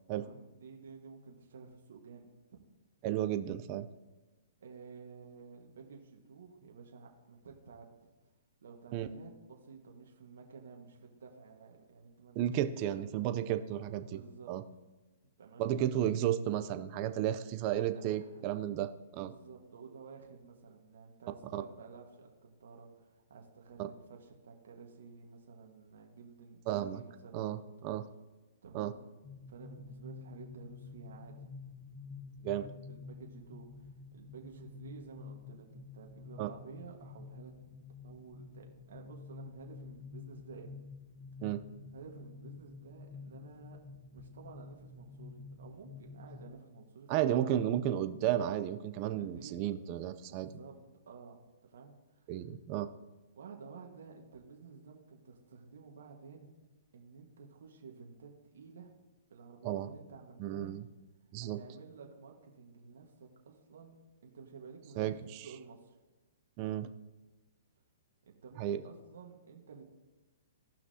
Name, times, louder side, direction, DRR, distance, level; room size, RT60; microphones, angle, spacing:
voice 1, 0.1-2.6 4.6-8.1 8.6-13.0 14.1-14.5 15.4-15.7 17.3-17.4 17.9-18.4 18.7-18.8 19.2-27.5 28.6-28.9 29.5-31.5 32.9-37.5 38.0-40.7 41.9-43.8 44.1-47.6 49.2-49.6 50.2-50.8 51.1-52.4 53.3-56.5 56.9-58.9 59.3-60.8 61.4-63.9 64.2-65.9 68.4-69.8, right 5 dB, 75° right, 1 dB, 1.5 m, -52 dB
voice 2, 3.0-3.9 8.9-9.1 12.4-14.2 14.5-14.6 15.6-19.3 21.5-21.6 23.8-23.9 26.7-27.0 27.3-28.0 28.7-28.9 32.4-32.7 36.4-36.5 41.4-41.6 47.1-50.5 52.3-52.9 59.6-59.9 60.4-60.8 61.3-61.6 65.0-65.5 66.6-66.9 68.6-68.8, right 11 dB, 35° right, 9 dB, 0.6 m, -33 dB
sound 1, 29.2-46.5, left 5 dB, 20° left, 0.9 m, -50 dB
16.5 x 5.9 x 2.8 m, 1.2 s
hypercardioid pair, 150°, 0 cm